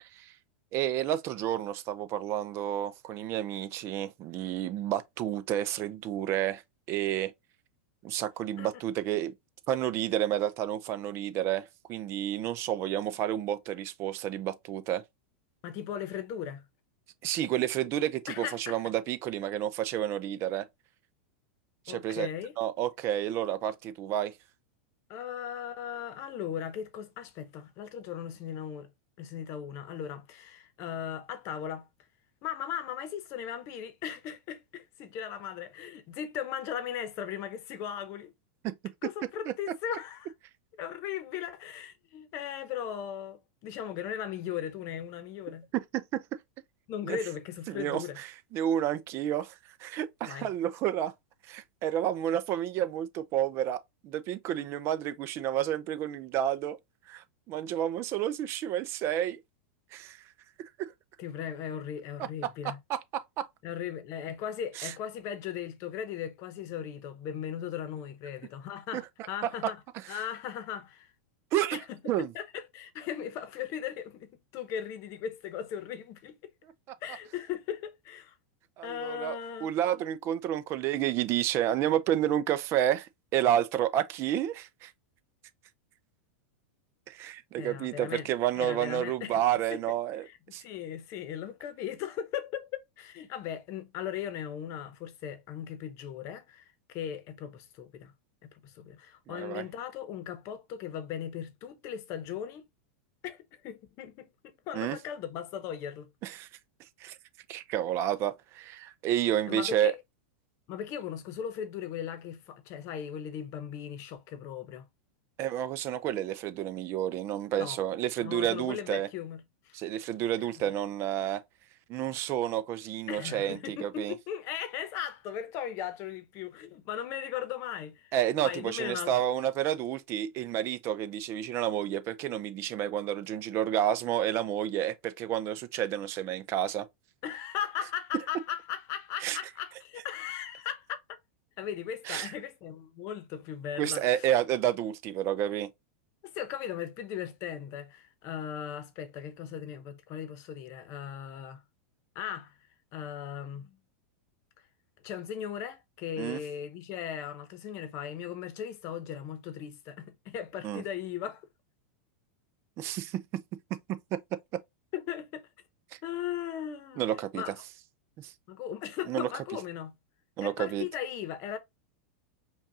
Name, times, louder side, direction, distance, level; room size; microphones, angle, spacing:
voice 1, 0.0-0.3 0.7-6.6 6.9-7.3 8.0-9.3 9.7-15.0 17.2-20.7 21.9-22.3 22.6-24.3 38.6-38.7 45.7-46.2 47.0-47.2 47.7-49.5 49.8-51.1 51.5-56.8 57.1-59.4 59.9-60.2 60.8-60.9 62.6-63.5 64.8-64.9 68.9-69.0 69.4-69.5 70.1-70.2 71.5-71.8 72.1-72.3 78.8-84.9 87.1-90.3 90.5-90.6 99.3-99.6 104.7-105.0 106.2-106.5 107.0-107.2 107.5-109.9 115.4-119.1 119.7-121.4 121.9-124.1 128.1-136.9 139.2-139.4 142.0-142.3 143.8-145.7 156.2-156.4 160.6-160.8 162.8-163.2 163.9-164.2 167.0-167.5 168.2-168.3 169.1-169.3 170.4-170.9, right 11 dB, 40° right, 0.5 m, -30 dB
voice 2, 15.6-16.6 18.3-18.8 21.9-22.5 25.1-28.9 29.2-31.9 32.4-38.3 39.0-40.3 40.8-45.7 46.9-48.2 50.2-50.5 61.2-62.8 63.6-69.8 70.1-71.1 71.7-76.4 77.0-78.3 78.8-79.7 87.6-88.3 88.5-89.4 89.7-89.8 90.2-98.1 98.4-102.6 103.2-106.1 109.5-110.0 110.7-114.8 117.5-117.8 118.2-119.8 123.1-128.1 128.4-129.1 137.2-141.0 141.6-144.3 146.3-151.6 152.1-152.5 152.9-153.8 155.0-161.4 164.9-165.4 166.0-167.0 167.3-167.5 168.5-170.0 170.4-171.6, left 9 dB, 45° left, 0.9 m, -38 dB
5.2 x 2.4 x 2.7 m
hypercardioid pair, 125°, 7 cm